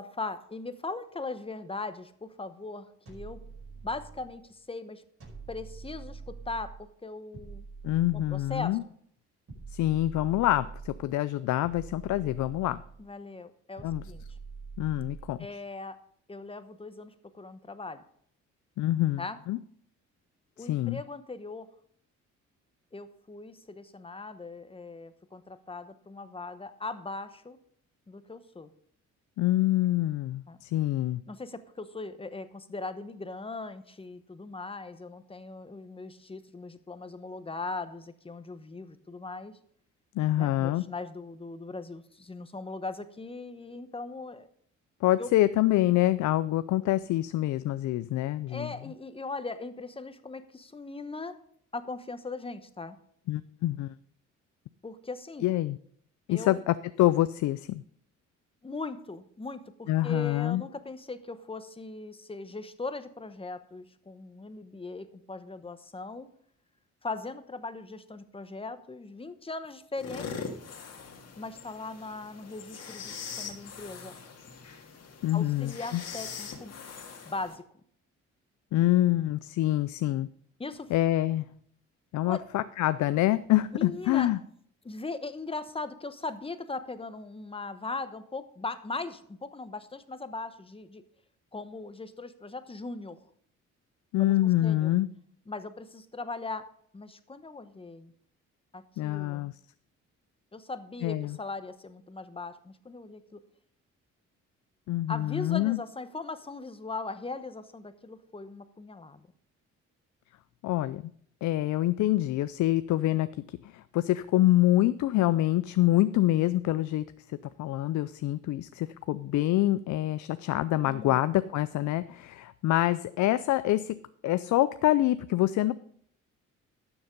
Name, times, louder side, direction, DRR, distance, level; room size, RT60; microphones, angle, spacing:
voice 1, 0.0-3.4 3.8-5.0 5.5-7.6 8.1-8.8 13.0-14.2 15.4-16.0 16.3-18.0 19.2-19.4 20.6-21.7 22.9-27.6 28.1-28.7 30.5-30.6 31.3-39.6 40.4-44.5 45.2-45.3 48.5-51.4 51.7-53.0 54.8-55.5 56.3-56.6 58.6-66.3 67.0-70.3 71.4-74.1 75.3-76.7 77.2-77.6 80.6-80.9 82.2-82.4 83.7-84.3 84.8-91.0 91.5-93.2 94.2-94.9 95.5-96.7 96.9-98.1 98.7-99.5 100.5-103.4 105.1-109.3 120.8-121.2, left 3 dB, 20° left, 11 dB, 1.0 m, -39 dB
sound 1, 3.1-4.4 5.2-6.8 7.3-8.8 9.5-11.1 11.6-13.0 13.8-15.4, right 4 dB, 45° right, 5.0 m, -45 dB
voice 2, 7.8-8.8 9.7-12.8 13.8-14.0 14.8-15.4 18.8-19.6 20.6-21.0 29.4-31.2 40.2-40.8 45.0-48.7 53.3-53.9 55.4-55.8 56.3-57.8 59.9-60.6 75.2-76.0 78.7-80.3 80.9-81.4 82.1-84.4 94.1-95.1 99.0-99.5 101.0-101.4 104.9-105.8 110.6-111.0 111.4-117.0 117.6-124.0 124.2-125.7, left 15 dB, 70° left, 14 dB, 0.5 m, -26 dB
sound 2, 70.0-77.6, left 6 dB, 55° left, 2.0 m, -42 dB
12.0 x 7.1 x 5.2 m, 0.63 s
cardioid pair, 90°, 30 cm